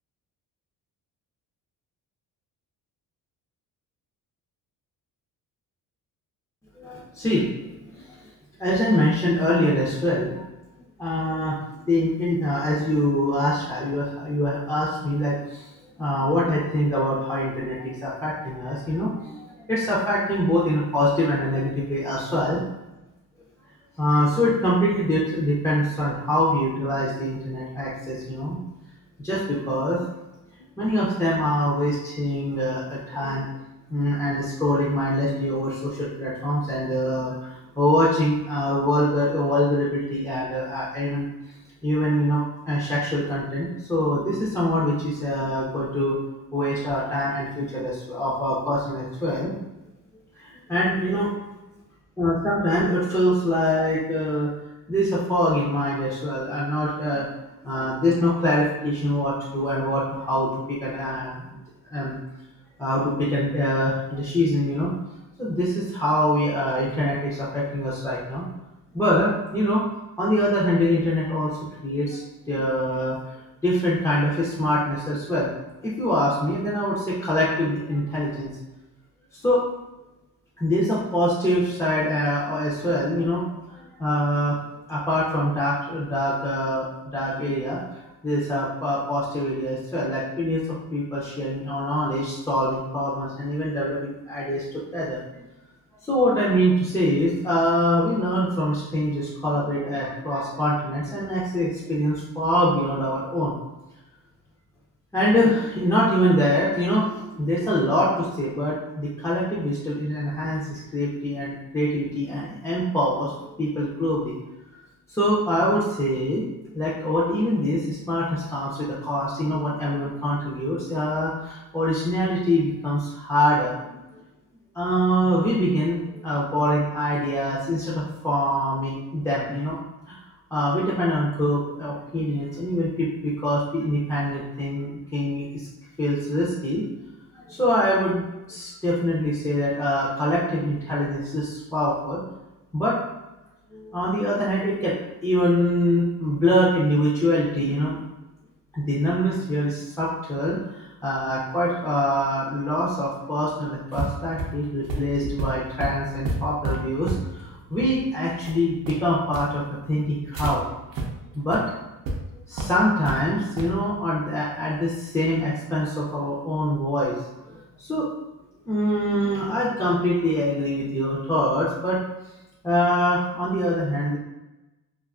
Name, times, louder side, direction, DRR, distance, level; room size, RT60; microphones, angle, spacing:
voice 1, 6.7-7.5 7.9-8.0 8.6-10.5 10.7-15.7 15.9-22.6 24.0-28.6 29.2-30.0 30.8-33.5 33.9-41.3 41.8-46.2 46.5-49.6 50.4-51.3 52.2-54.5 54.9-57.3 57.6-61.5 61.9-62.2 62.8-64.9 65.4-68.4 68.9-69.8 70.2-72.2 72.5-73.2 73.6-75.5 75.8-78.5 79.3-79.7 80.6-84.6 84.9-86.9 87.1-87.8 88.2-90.6 90.9-95.2 96.0-103.5 105.1-114.4 115.1-116.4 116.7-124.0 124.7-129.8 130.1-130.2 130.5-135.7 136.0-136.8 137.3-142.2 142.7-143.0 143.7-147.9 148.7-159.6 159.9-160.6 161.4-161.7 162.5-167.2 167.5-168.1 168.7-172.0 172.6-174.2, equal, 10° left, -8 dB, 0.5 m, -24 dB
sound 1, 153.9-160.5 160.9-161.0 161.4-161.6 162.1-162.2 162.6-163.2 163.6-163.8, right 2 dB, 70° right, 0.6 m, -31 dB
2.5 x 2.4 x 2.3 m, 0.97 s
cardioid pair, 130°, 37 cm